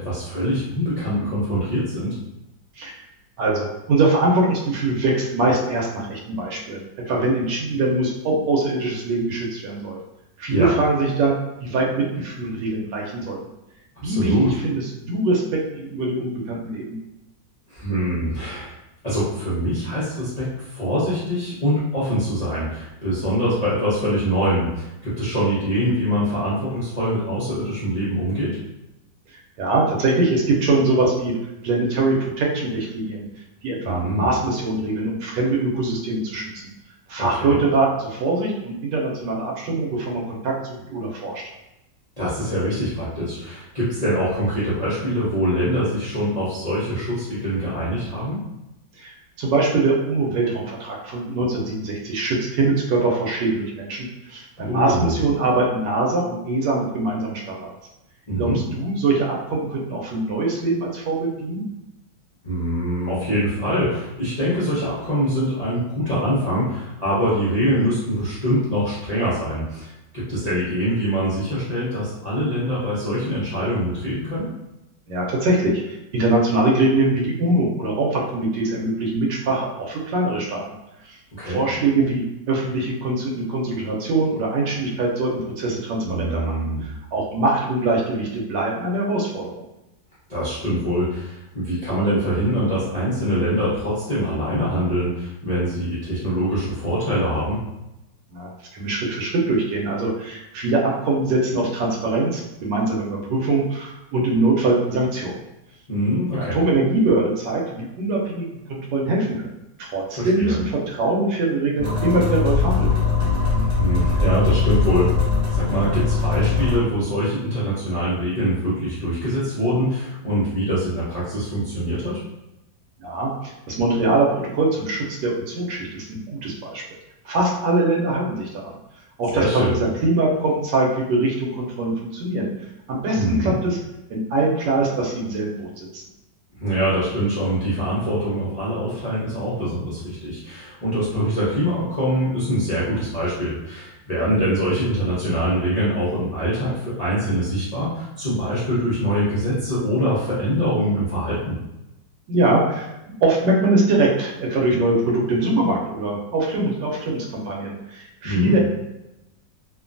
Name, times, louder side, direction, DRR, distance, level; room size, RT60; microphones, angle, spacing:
voice 1, 0.0-2.1 10.5-10.7 14.0-14.5 17.7-18.7 19.0-28.6 33.8-34.3 37.2-37.6 42.2-48.4 54.6-55.1 58.3-58.6 62.4-74.5 81.4-81.6 86.0-86.8 90.3-97.6 105.9-106.6 110.1-110.6 113.6-115.1 115.5-122.2 129.3-129.8 133.1-133.6 136.6-151.5 158.2-158.6, equal, 70° left, -11 dB, 0.3 m, -24 dB
voice 2, 3.4-10.0 10.4-13.4 14.0-14.3 14.6-17.0 29.6-31.3 31.6-33.3 33.6-36.5 37.1-41.4 49.0-57.7 58.4-61.6 75.1-80.6 81.1-86.5 86.8-89.6 98.3-105.3 106.4-109.5 109.8-113.1 123.0-126.8 127.2-128.8 129.2-132.5 132.9-133.8 134.1-136.0 152.3-152.9 153.2-158.6, right 2 dB, 80° right, -2 dB, 1.3 m, -22 dB
sound 1, 111.8-116.8, left 4 dB, 50° right, 1.2 m, -21 dB
3.0 x 2.2 x 2.5 m, 0.92 s
omnidirectional pair, 2.0 m